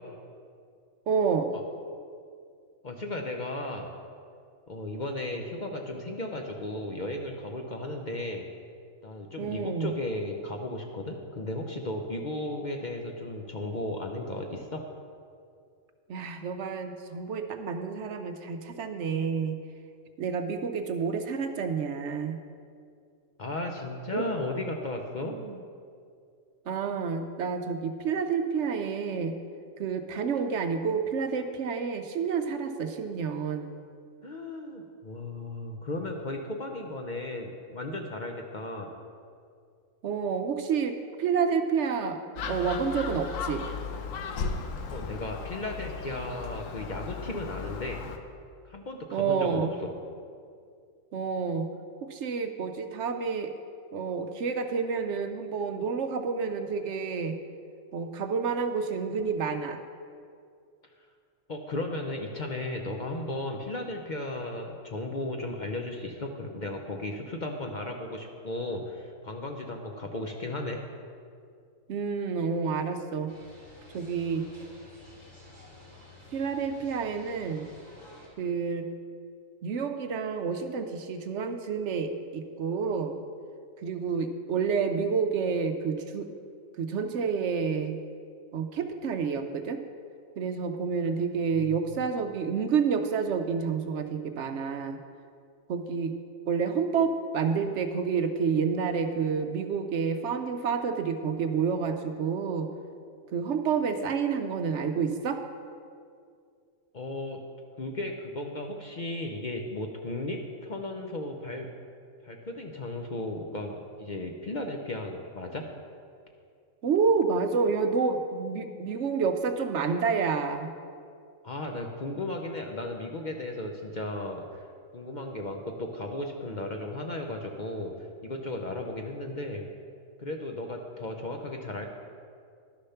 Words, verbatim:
어, 어, 어, 친구야, 내가, 어, 이번에 휴가가 좀 생겨가지고 여행을 가볼까 하는데, 나 좀 미국 음, 쪽에 가보고 싶거든? 근데 혹시 너 미국에 대해서 좀 정보 아는 거 있어? 야, 너가 정보에 딱 맞는 사람을 잘 찾았네. 내가 미국에 좀 오래 살았잖냐. 아, 진짜? 미, 어디 갔다 왔어? 음. 아, 나 저기 필라델피아에 그 다녀온 게 아니고 필라델피아에 십 년 살았어, 십 년. 와, 그러면 거의 토박인 거네. 완전 잘 알겠다. 어, 혹시 필라델피아 어, 와본 적은 없지? 어, 내가 필라델피아 그 야구팀은 아는데, 한 번도 가본 적은 어, 없어. 어, 혹시 뭐지? 다음에 어, 기회가 되면은 한번 놀러 가보면은 되게 어, 가볼 만한 곳이 은근히 많아. 어, 그러면은 이참에 너가 한번 필라델피아 정보 좀 알려줄 수 있어? 그럼 내가 거기 숙소도 한번 알아보고 싶고, 관광지도 한번 가보고 싶긴 하네. 음, 어, 알았어. 저기 필라델피아에는 그 뉴욕이랑 워싱턴 디씨 중앙쯤에 있고, 그리고 원래 미국의 그 주, 그 전체의 어, 캐피탈이었거든. 그래서 보면은 되게 역사적인, 은근 역사적인 장소가 되게 많아. 거기 원래 헌법 만들 때 거기 이렇게 옛날에 그 미국의 파운딩 파더들이 거기에 모여가지고 그 헌법에 사인한 거는 알고 있어? 어, 그게 그건가? 혹시 이게 뭐 독립선언서 발, 발표된 장소가 이제 필라델피아 맞아? 오, 맞아. 야, 너 미, 미국 역사 좀 만다, 야. 아, 나 궁금하긴 해. 나는 미국에 대해서 진짜 궁금한 게 많고 또 가보고 싶은 나라 중 하나여가지고 이것저것 알아보긴 했는데, 그래도 너가 더 정확하게 잘 알,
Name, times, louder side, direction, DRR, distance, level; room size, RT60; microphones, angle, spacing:
voice 1, 1.1-1.5 9.4-9.9 16.1-19.6 20.2-22.4 24.1-24.3 25.2-25.6 26.7-29.3 29.8-33.8 40.0-42.2 42.5-43.7 49.1-49.7 51.1-51.7 52.0-53.5 53.9-57.4 57.9-59.8 71.9-73.3 73.9-74.5 76.3-77.7 78.4-78.8 79.6-83.2 83.8-86.3 86.8-88.0 88.5-89.8 90.4-95.0 95.7-96.1 96.5-102.7 103.3-105.4 116.8-120.7, right 5 dB, 65° right, 7 dB, 0.9 m, -29 dB
voice 2, 2.8-3.9 4.7-8.5 9.0-14.9 23.4-25.3 34.2-38.9 44.9-48.0 48.6-49.9 61.5-70.8 91.8-91.9 106.9-107.4 107.8-111.7 112.2-115.7 121.4-124.6 124.9-129.7 130.2-131.9, left 2 dB, 45° left, 2 dB, 0.7 m, -35 dB
Gull seagull, 42.4-48.2, left 5 dB, 75° left, 1.1 m, -36 dB
sound 1, 73.3-78.3, left 2 dB, 20° left, 2.6 m, -52 dB
11.5 x 6.7 x 5.7 m, 2.3 s
omnidirectional pair, 1.4 m